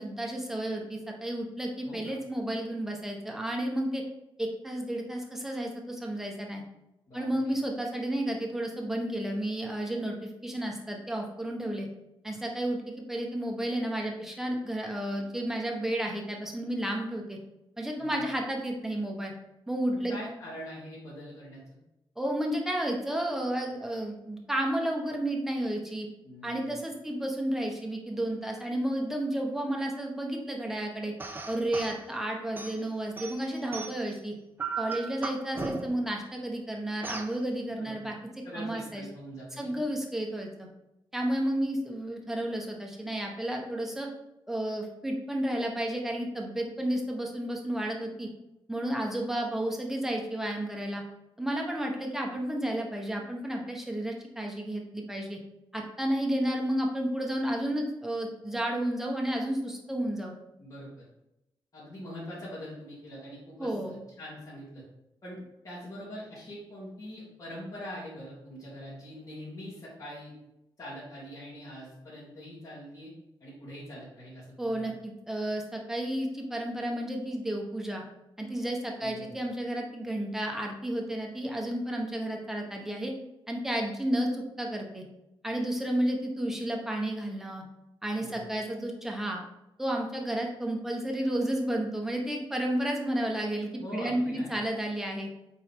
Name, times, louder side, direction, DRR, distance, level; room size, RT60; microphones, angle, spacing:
voice 1, 0.0-4.0 4.4-6.6 7.1-11.9 12.2-17.4 17.8-19.3 19.7-20.2 22.2-26.1 26.4-31.1 31.5-34.3 34.8-38.1 38.5-39.0 39.5-40.7 41.1-44.1 44.5-48.3 48.7-51.0 51.4-55.4 55.7-60.3 63.6-64.0 74.6-78.0 78.4-83.1 83.5-85.0 85.4-87.6 88.0-89.4 89.8-95.3, right 1 dB, 5° right, 0 dB, 1.2 m, -32 dB
voice 2, 1.8-2.1 7.1-7.3 18.0-18.2 19.9-21.6 26.2-26.9 37.8-38.1 38.4-39.7 60.6-61.0 61.7-64.8 65.2-65.4 65.6-70.4 70.8-73.1 73.4-74.9 79.0-79.3 88.2-88.5 93.8-94.6, equal, 45° left, -10 dB, 2.6 m, -43 dB
sound 1, 31.2-32.0 32.5-34.2 34.6-36.1 37.0-37.3, right 4 dB, 20° right, 0.7 m, -37 dB
7.8 x 4.7 x 3.7 m, 0.92 s
wide cardioid pair, 155°, 9 cm